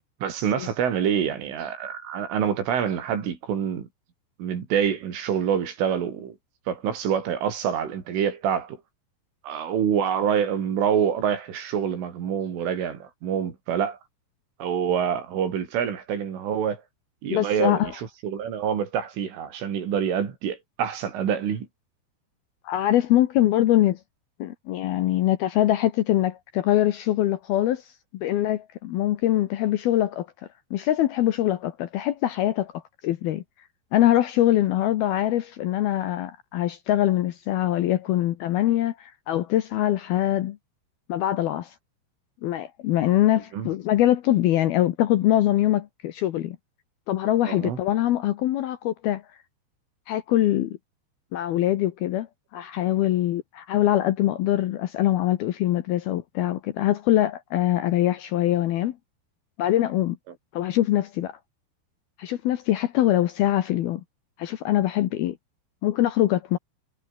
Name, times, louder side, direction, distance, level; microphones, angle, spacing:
voice 1, 0.2-3.9 4.4-6.4 6.7-8.8 9.4-14.0 14.6-16.8 17.2-21.7 43.5-43.7 47.5-47.8, right 8 dB, 80° right, 6.4 m, -26 dB
voice 2, 17.3-17.9 22.6-24.0 24.4-27.8 28.1-30.3 30.7-33.4 33.9-40.6 41.1-41.7 42.4-46.6 47.1-49.2 50.1-50.8 51.3-52.3 52.5-58.9 59.6-60.2 60.5-61.4 62.2-64.0 64.4-65.4 65.8-66.6, left 13 dB, 70° left, 2.4 m, -23 dB
omnidirectional pair, 5.6 m